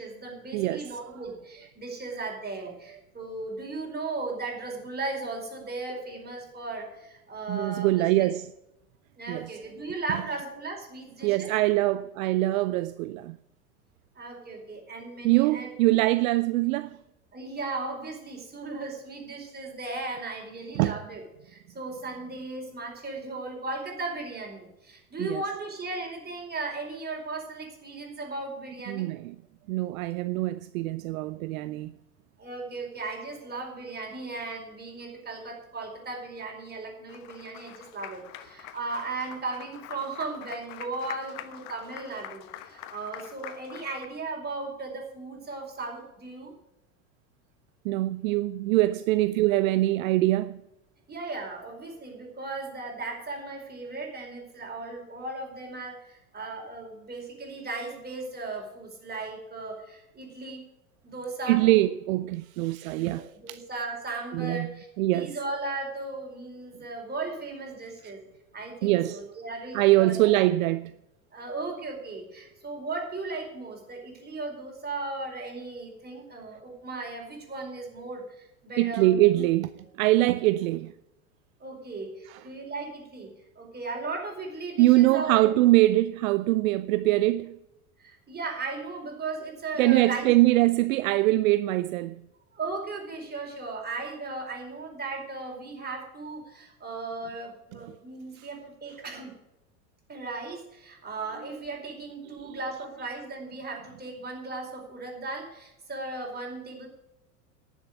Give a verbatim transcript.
The basically Yes. non-veg dishes are there. So do you know that Rasgulla is also there, famous for uh, Rasgulla, yes. biscuits? Yeah, okay, Yes. okay. Do you love Rasgulla sweet Yes, dishes? I love I love Rasgulla. Ah, okay, okay. And many You and you like Rasgulla? yeah, obviously, so sweet dish is there, and I really loved it. So Sandesh, machir jhol, Kolkata biryani. Do you want Yes. to share anything, uh, any your personal experience about biryani? No, no, I have no experience about biryani. Okay, okay. I just love biryani and being into Kolkata, Kolkata biryani, and Lucknowi biryani, I just love it. Uh, and coming from Bengal to Tamil Nadu. Uh, so, any idea about uh, the foods of South? Do you? No, you you explain if you have any idea. Yeah, yeah, obviously, because uh, that's are my favorite, and it's uh, all all of them are uh, uh, basically rice based uh, foods like uh, idli, dosa, Idli. Okay, dosa. Yeah. dosa, Yeah. sambar. These Yes. all are the means uh, world famous dishes. I think so. Yes. They are I really also world. like that. Uh, okay, okay. So, what do you like most, the idli or dosa or anything? Uh, upma, yeah, which one is more Idli, better? idli. I like idli. Okay. Do you like idli? Okay. A lot of idli You dishes know are how to made it, how to ma- prepare it. yeah, I know because it's a, Can you uh rice. explain me recipe? I will made myself. Okay, okay, sure, sure. I uh, I know that uh, we have to uh, uh, means we have to take rice. Uh, if we are taking two glass of rice, then we have to take one glass of urad dal, so one table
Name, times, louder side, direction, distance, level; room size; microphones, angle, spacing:
voice 1, 0.0-8.3 9.2-11.5 14.2-15.7 17.3-29.1 32.4-46.5 51.1-60.6 61.0-61.6 63.0-64.9 65.1-68.2 68.5-70.3 71.3-79.5 81.6-85.6 88.0-90.3 92.5-99.3 100.1-106.9, right 3 dB, 20° right, 4.8 m, -36 dB
voice 2, 0.5-0.8 7.5-8.5 9.3-9.5 11.2-13.4 15.2-17.0 20.8-21.0 25.2-25.4 28.9-29.3 29.7-31.9 47.8-50.6 61.5-63.6 64.3-64.7 65.0-65.4 68.8-69.2 69.7-70.9 78.8-79.7 80.0-80.9 82.3-82.4 84.8-87.5 89.8-92.2 98.4-98.5, right 17 dB, 65° right, 0.6 m, -23 dB
Applause, 37.1-44.1, left 13 dB, 55° left, 1.2 m, -45 dB
11.0 x 7.3 x 9.5 m
hypercardioid pair, 85°, 44 cm